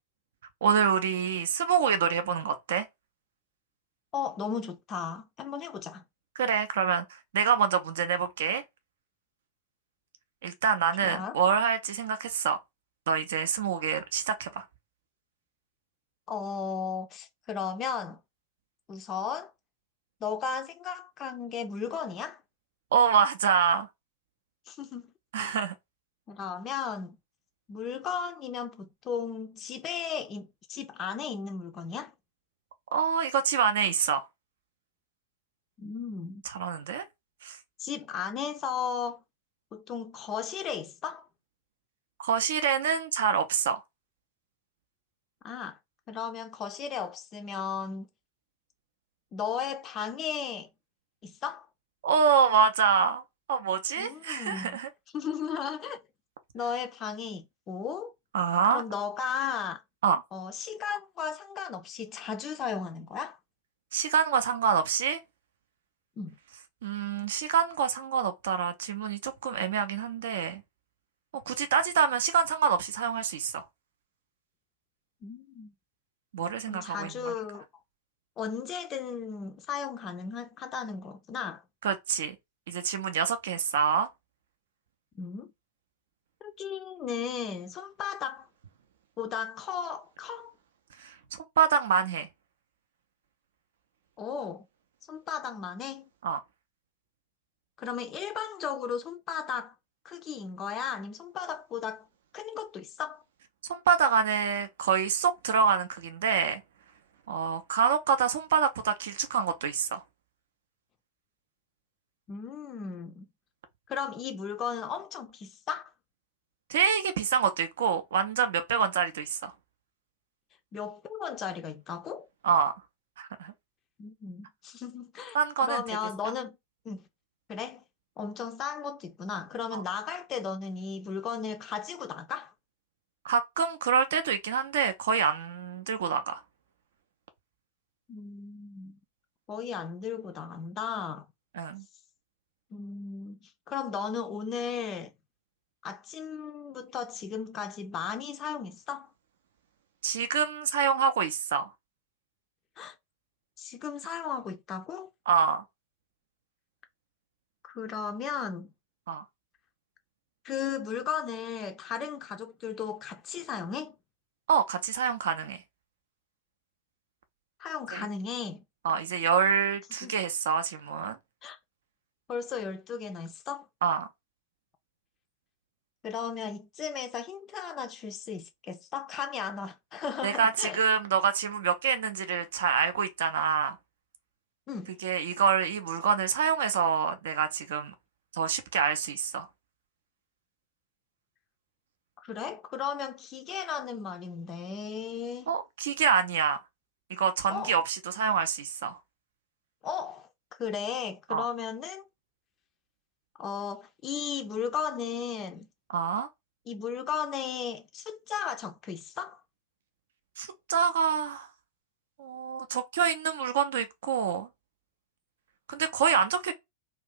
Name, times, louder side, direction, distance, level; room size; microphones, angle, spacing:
voice 1, 0.6-2.9 6.4-7.0 7.3-8.6 10.4-12.6 13.1-14.6 22.9-23.9 25.3-25.7 32.9-34.3 36.4-37.0 37.4-37.6 42.2-43.8 52.0-53.2 53.5-54.9 58.3-58.8 60.0-60.2 63.9-65.2 66.8-70.6 71.5-73.6 76.3-77.1 81.8-82.4 82.7-84.1 91.0-92.3 96.2-96.4 103.7-106.6 107.3-110.0 116.7-119.5 122.4-122.7 123.2-123.5 125.3-125.8 129.7-129.8 133.2-136.4 141.6-141.8 150.0-151.7 155.3-155.6 159.1-159.2 164.5-165.6 167.9-168.1 168.8-171.2 173.8-174.1 180.2-183.8 185.0-187.9 188.3-189.5 195.5-196.6 197.1-199.0 201.3-201.5 205.9-206.3 210.4-211.5 212.2-214.5 215.7-216.5, right 7 dB, 60° right, 0.3 m, -26 dB
voice 2, 4.1-6.0 11.0-11.4 16.3-18.2 18.9-19.5 20.2-22.4 24.7-25.1 25.3-25.6 26.3-27.2 27.7-32.1 35.8-36.4 37.8-39.2 39.7-41.3 45.4-45.8 46.1-48.1 49.3-50.7 51.2-51.7 54.0-54.8 55.1-56.0 56.5-58.1 58.7-59.8 60.3-63.4 66.2-66.4 75.2-75.7 76.7-77.7 78.4-81.6 85.2-85.5 86.4-88.5 89.2-90.5 94.2-94.7 95.1-96.1 97.8-99.7 100.0-102.1 102.3-103.2 112.3-113.3 113.9-115.9 120.7-122.3 124.0-125.4 125.6-126.6 126.9-127.0 127.5-127.8 128.2-132.5 138.1-139.0 139.5-141.3 142.7-145.1 145.8-149.1 152.8-153.0 153.6-155.1 157.6-158.7 160.4-163.9 167.6-168.6 170.0-170.1 171.4-171.6 172.3-173.7 176.0-180.8 184.7-184.9 192.2-195.5 197.5-197.8 199.8-202.0 203.4-205.7 206.7-209.4, left 7 dB, 30° left, 0.3 m, -35 dB
2.4 x 2.3 x 3.5 m
figure-of-eight pair, 90°, 0 cm